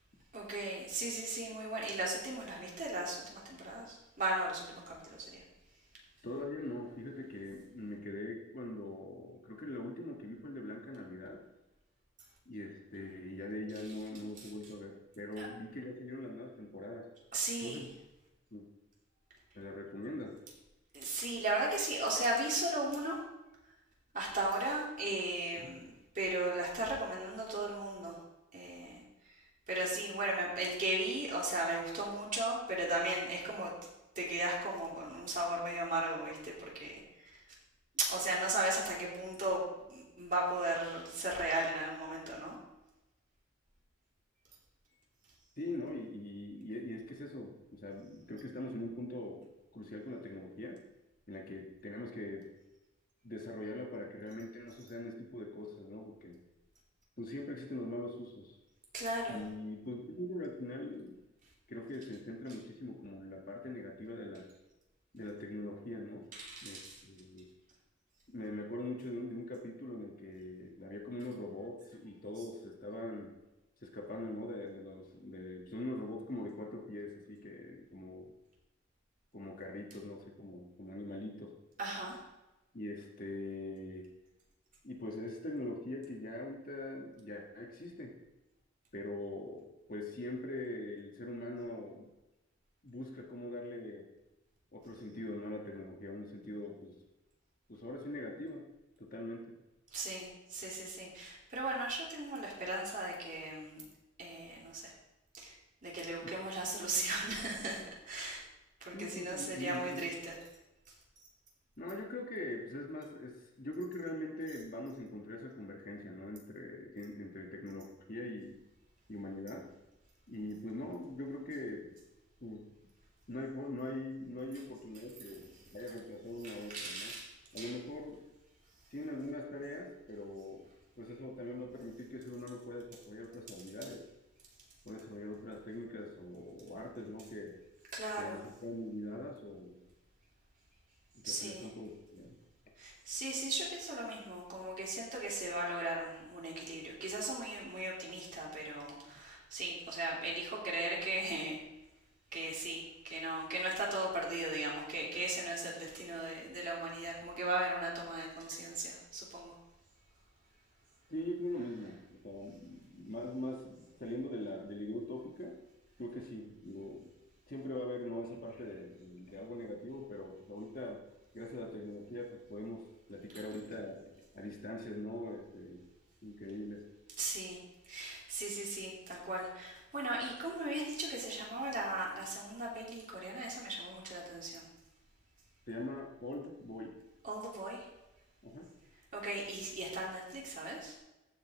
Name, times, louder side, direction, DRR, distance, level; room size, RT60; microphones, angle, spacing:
voice 1, 0.3-5.4 14.4-14.5 15.4-15.5 17.3-17.8 20.9-23.2 24.1-28.2 28.5-29.0 29.3-29.4 29.7-33.7 34.2-37.4 37.9-39.6 39.9-42.6 58.9-59.4 66.3-67.0 81.8-82.2 99.9-103.8 104.2-104.9 105.3-105.5 105.8-108.4 108.8-110.3 126.4-127.7 137.9-138.4 141.2-141.7 142.8-151.6 152.3-159.6 177.2-177.6 177.9-184.7 187.2-187.9 189.1-190.9, right 2 dB, 40° right, -3 dB, 2.7 m, -37 dB
voice 2, 6.2-11.4 12.4-17.1 17.6-17.9 18.5-18.7 19.5-20.3 25.6-25.7 45.6-50.8 51.3-52.5 53.2-56.4 57.2-58.6 59.2-61.2 61.7-64.5 65.1-66.3 66.6-67.5 68.3-73.3 73.8-78.3 79.3-81.5 82.7-84.1 84.8-88.1 88.9-92.1 92.8-94.1 94.7-97.0 97.7-98.6 99.0-99.6 106.2-106.3 108.9-110.1 111.8-118.6 119.1-119.7 120.3-121.9 122.4-122.9 123.3-127.1 127.5-128.2 128.9-130.7 131.0-134.0 134.8-137.6 138.2-139.8 141.1-142.4 161.1-165.6 166.0-167.1 167.5-171.0 171.3-175.8 176.2-176.8 185.7-187.0 188.4-188.7, left 1 dB, 45° left, 0 dB, 1.5 m, -43 dB
14.5 x 5.3 x 4.1 m, 0.99 s
head